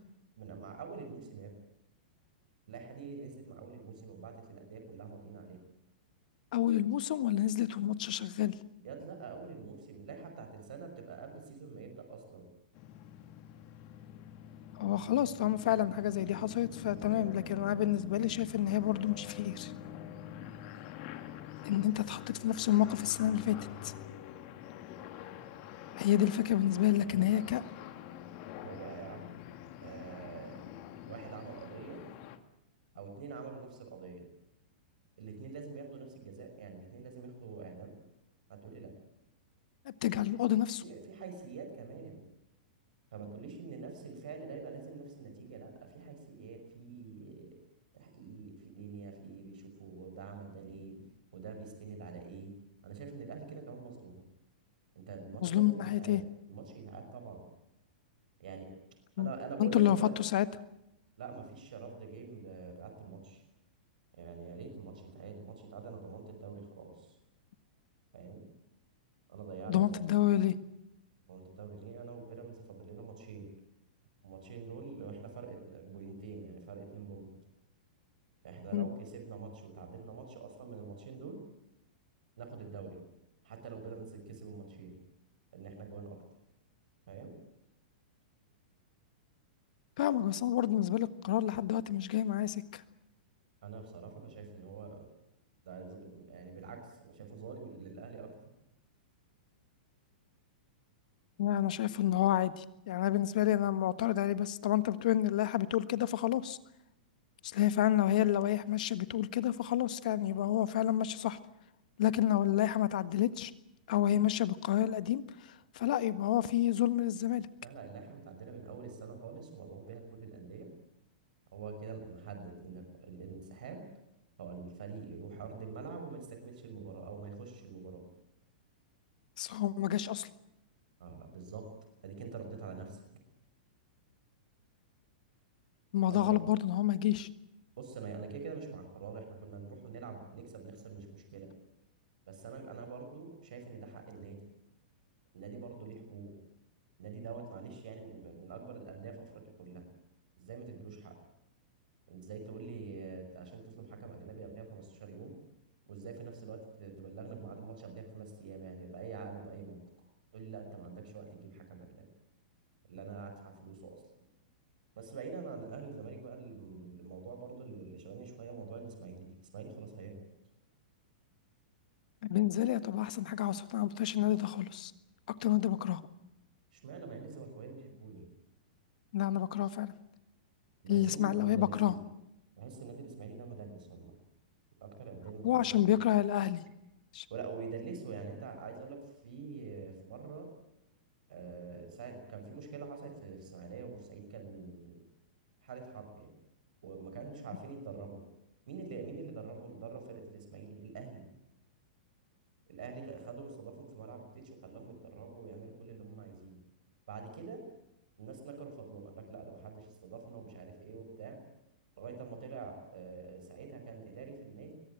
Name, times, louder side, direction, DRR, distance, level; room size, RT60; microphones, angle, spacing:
voice 1, 0.4-1.5 2.7-5.6 8.8-12.5 26.9-27.6 28.6-29.4 29.8-30.6 31.1-32.0 32.9-34.2 35.2-37.9 38.5-38.9 40.8-42.2 43.1-47.6 47.9-50.9 51.3-52.5 52.8-54.2 54.9-57.5 58.4-58.7 59.2-60.1 61.2-63.4 64.1-67.1 68.1-68.4 69.3-70.1 71.3-73.5 74.2-77.3 78.4-81.4 82.4-83.0 83.4-84.9 85.5-86.2 87.1-87.3 93.6-95.1 95.7-98.5 117.6-120.7 121.5-123.9 124.4-128.0 131.0-131.7 132.0-133.0 136.1-136.4 137.8-141.5 142.3-144.5 145.3-146.4 147.0-149.8 150.4-151.1 152.1-155.4 155.9-159.8 160.3-162.1 162.9-164.0 165.0-170.3 176.7-178.3 180.8-182.0 182.6-184.1 184.8-186.2 187.3-190.5 191.3-195.0 195.6-196.3 196.8-198.2 198.7-201.3 202.7-206.6 207.1-207.6 208.2-211.4 212.0-214.7, right 5 dB, 75° right, 5 dB, 5.7 m, -46 dB
voice 2, 6.5-8.5 14.7-19.7 21.6-23.9 26.0-27.6 39.8-40.8 55.4-56.2 59.2-59.3 59.6-60.5 69.7-70.6 78.7-78.9 90.0-92.8 101.4-106.6 107.4-111.4 112.0-113.5 113.9-115.2 115.7-117.5 129.4-130.3 135.9-137.3 172.3-174.9 175.4-176.0 179.1-179.9 180.9-181.9 185.4-186.6 187.1-187.2, left 13 dB, 65° left, 13 dB, 1.5 m, -29 dB
sound 1, 12.7-32.4, left 10 dB, 45° left, 2.2 m, -47 dB
22.5 x 19.0 x 9.0 m, 0.84 s
hypercardioid pair, 125°, 5 cm